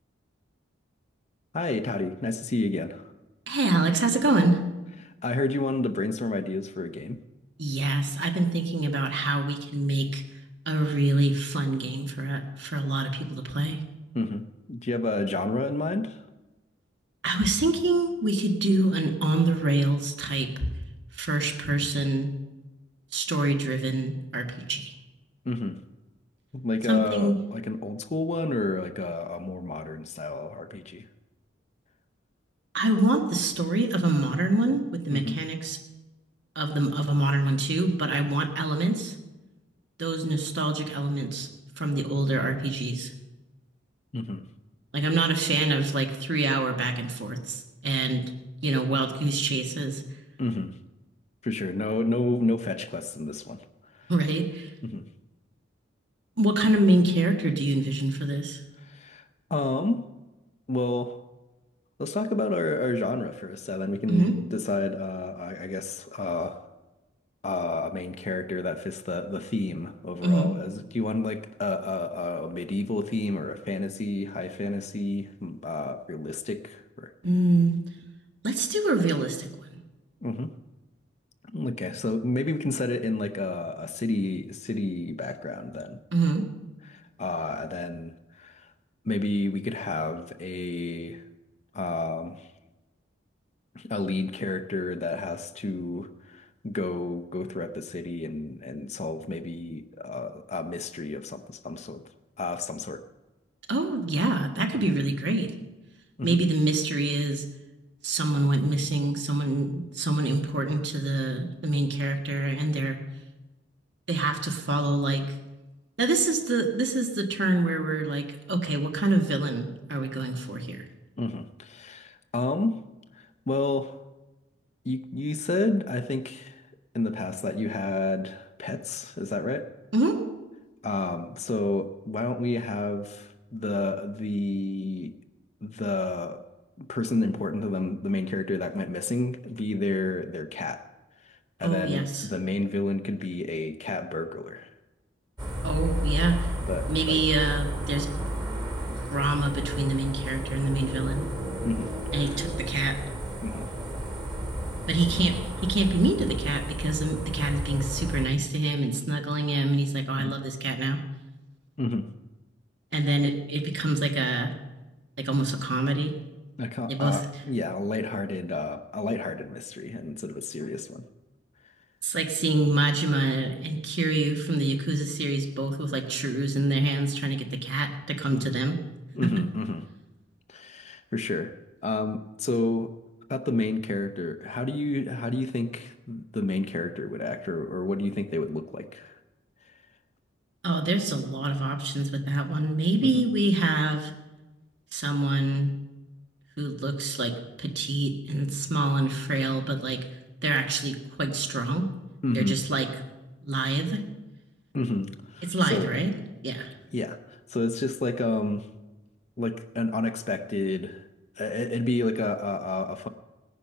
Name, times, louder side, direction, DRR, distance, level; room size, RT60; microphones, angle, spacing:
voice 1, 1.5-3.1 5.0-7.2 14.1-16.2 25.5-25.8 26.5-31.1 35.1-35.4 44.1-44.4 50.4-50.7 51.4-53.6 53.9-54.1 54.8-55.0 58.8-59.2 59.5-60.0 60.7-61.2 62.0-66.7 67.4-77.1 80.2-80.5 81.5-86.0 86.9-88.7 89.0-91.2 91.7-92.5 93.7-102.0 102.4-103.0 106.2-106.4 121.2-122.8 123.1-124.0 124.8-126.6 126.9-129.7 130.8-135.1 135.6-136.4 136.8-140.9 141.2-144.7 146.6-147.2 151.6-152.4 153.4-153.7 160.1-160.3 161.8-162.1 162.9-163.2 166.6-171.0 178.3-178.6 179.1-179.8 180.5-181.5 181.8-182.9 183.3-189.2 193.0-193.2 202.2-202.6 204.7-205.9 206.9-208.7 209.4-211.1 211.4-213.1, left 2 dB, 35° left, 10 dB, 0.6 m, -30 dB
voice 2, 3.5-4.6 7.6-10.2 10.7-13.8 17.2-20.7 21.1-22.3 23.1-24.9 26.9-27.4 32.7-35.8 36.5-39.1 40.0-41.5 41.8-43.1 44.9-48.3 48.6-50.0 54.1-54.7 56.4-58.6 64.1-64.4 70.2-70.6 77.2-77.8 78.4-79.8 86.1-86.5 103.7-105.6 106.2-107.4 108.0-113.0 114.1-115.3 116.0-120.8 129.9-130.3 141.6-142.3 145.6-146.5 146.9-148.1 149.1-151.3 152.1-153.0 154.9-161.0 162.9-164.5 165.2-166.2 166.9-167.2 172.0-178.8 179.2-179.3 190.6-194.1 194.9-195.7 196.6-200.1 200.4-201.9 202.3-202.9 203.4-204.1 205.5-206.1 206.4-206.7, right 2 dB, 60° right, 5 dB, 1.6 m, -26 dB
sound 1, 145.4-158.3, equal, 20° right, 1.8 m, -32 dB
18.5 x 10.0 x 5.5 m, 1.1 s
head